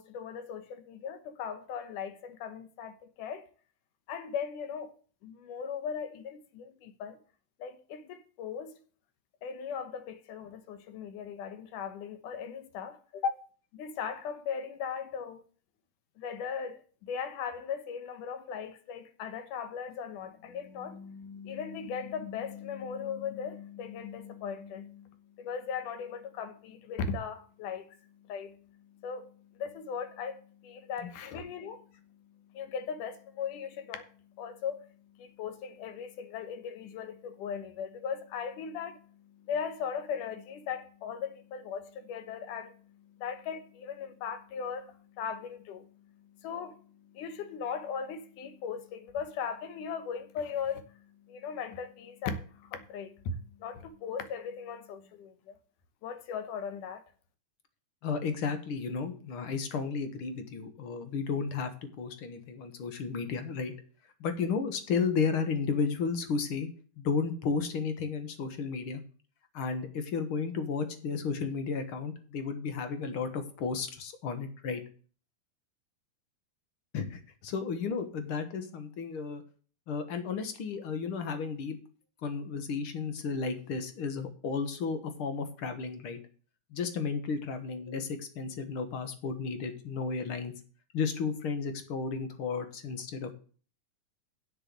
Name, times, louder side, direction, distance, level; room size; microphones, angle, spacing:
voice 1, 0.0-3.5 4.1-4.9 5.2-7.2 7.6-8.8 9.4-13.4 13.7-15.4 16.2-25.1 25.4-27.9 28.2-28.6 29.0-31.9 32.5-34.9 35.2-39.0 39.5-42.7 43.2-45.9 46.4-46.8 47.1-51.0 51.3-55.6 56.0-57.0, left 6 dB, 90° left, 2.8 m, -38 dB
voice 2, 58.0-61.7 62.0-63.7 64.2-66.7 67.0-69.0 69.5-74.8 76.9-79.4 79.9-81.8 82.2-86.2 86.7-90.5 90.9-93.3, left 5 dB, 55° left, 1.8 m, -33 dB
7.9 x 6.6 x 7.5 m
omnidirectional pair, 3.5 m